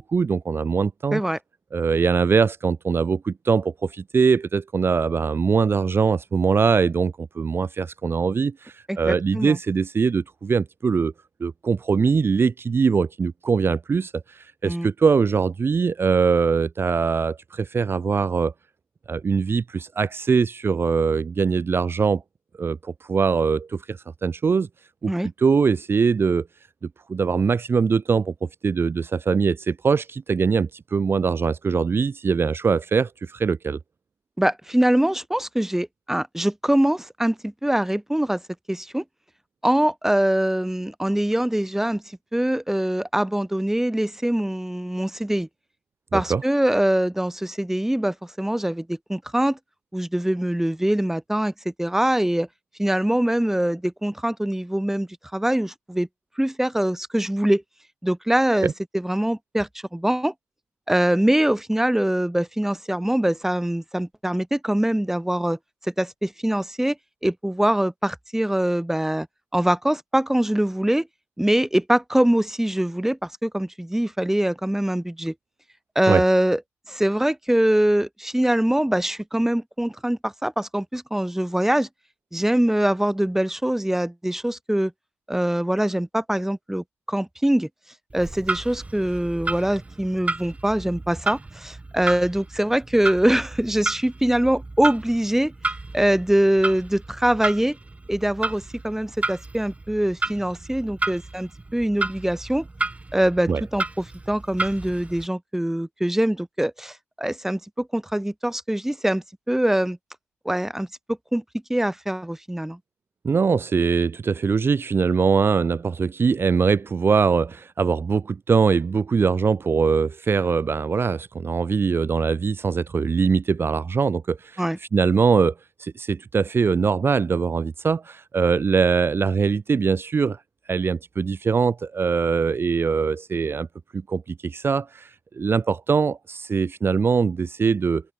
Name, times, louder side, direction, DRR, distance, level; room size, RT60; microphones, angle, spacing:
voice 1, 0.0-1.2 1.7-11.1 11.4-18.5 19.1-22.2 22.6-24.7 25.0-25.1 25.4-26.5 27.1-33.8 46.1-46.4 58.6-58.7 76.1-76.2 103.5-103.6 113.2-124.6 124.9-125.5 125.8-130.4 130.7-133.7 133.9-138.0, right 5 dB, 45° right, 1.3 m, -22 dB
voice 2, 8.9-9.6 14.6-14.9 25.1-25.3 34.4-38.4 38.7-39.0 39.6-45.5 46.1-49.6 49.9-51.5 51.8-52.5 52.8-56.1 56.4-57.6 58.0-60.3 60.9-65.6 65.8-67.0 67.2-69.3 69.5-71.1 71.4-75.3 76.0-76.6 76.9-81.9 82.3-84.9 85.3-87.7 88.1-95.5 95.9-97.8 98.1-102.7 103.1-110.0 110.5-110.9 111.3-111.4 111.7-112.8 124.6-124.8, right 1 dB, 5° right, 3.7 m, -23 dB
Clock, 88.1-105.3, right 2 dB, 25° right, 5.8 m, -32 dB
open air
cardioid pair, 60°, 5 cm